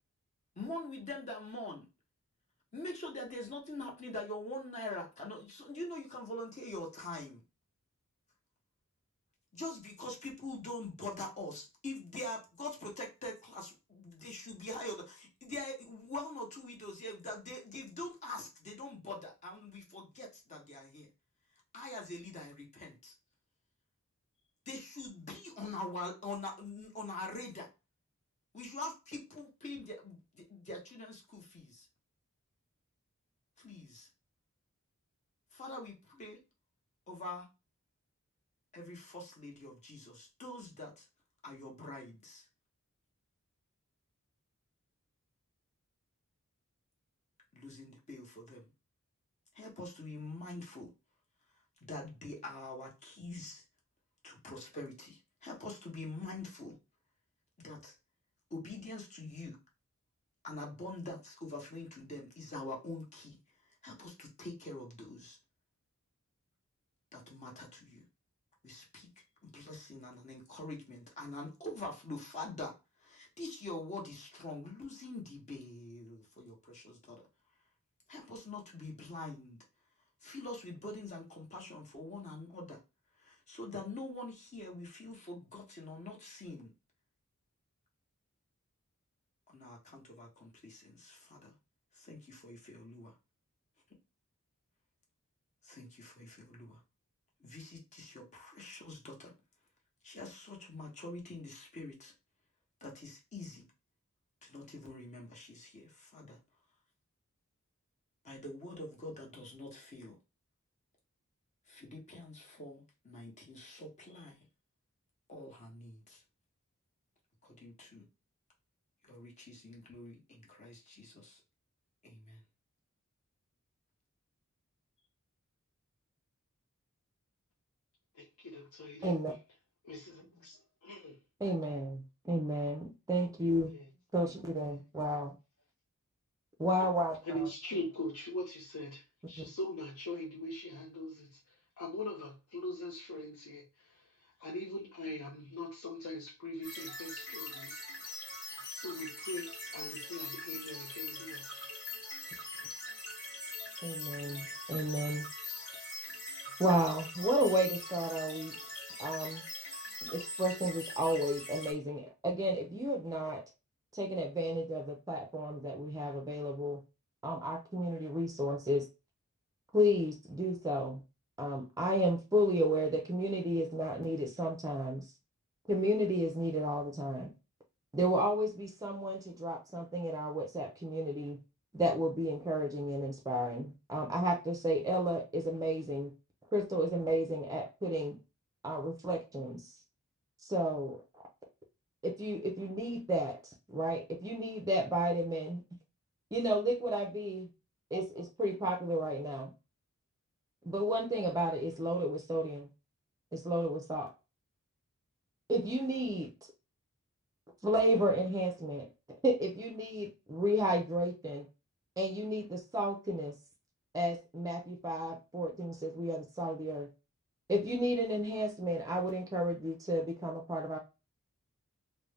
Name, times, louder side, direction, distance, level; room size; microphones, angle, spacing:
voice 1, 0.6-1.9 2.7-7.4 9.5-21.1 21.7-23.1 24.7-27.7 28.5-31.9 33.6-34.1 35.5-36.4 37.1-37.5 38.7-41.1 41.4-42.5 47.5-48.7 49.5-50.9 51.8-53.6 54.2-56.8 57.6-57.9 58.5-59.6 60.4-63.4 63.8-65.4 67.1-68.0 68.6-69.1 69.4-72.7 73.0-77.2 78.1-79.6 80.2-82.8 83.2-86.7 89.5-91.5 91.9-93.1 95.6-96.8 97.4-99.3 100.0-102.1 102.8-103.6 104.4-106.4 108.2-110.2 111.7-114.5 115.3-116.2 117.4-118.0 119.0-121.4 122.0-122.4, left 2 dB, 35° left, 0.9 m, -45 dB
voice 2, 128.4-129.2 129.8-130.6 130.8-131.2 133.7-133.8 134.5-134.6 137.3-139.0 139.3-141.4 141.8-143.6 144.4-147.8 148.7-151.4, left 1 dB, 75° left, 0.6 m, -41 dB
voice 3, 129.0-129.3 131.4-133.7 134.1-135.3 136.6-137.5 139.4-139.5 153.8-155.3 156.6-158.5 159.0-159.4 160.1-163.4 163.9-166.8 167.2-168.9 169.7-171.0 171.4-175.0 175.7-177.3 177.9-181.4 181.7-186.1 186.5-188.2 188.6-189.7 190.5-191.0 192.0-195.6 196.3-197.5 197.9-199.5 200.6-202.7 203.3-204.1 205.5-206.3 207.6-208.9 209.2-211.5 212.0-213.4 213.9-216.9 217.5-220.8, equal, 15° right, 0.4 m, -32 dB
sound 1, 146.6-161.7, left 2 dB, 55° left, 1.2 m, -43 dB
2.5 x 2.1 x 3.2 m
head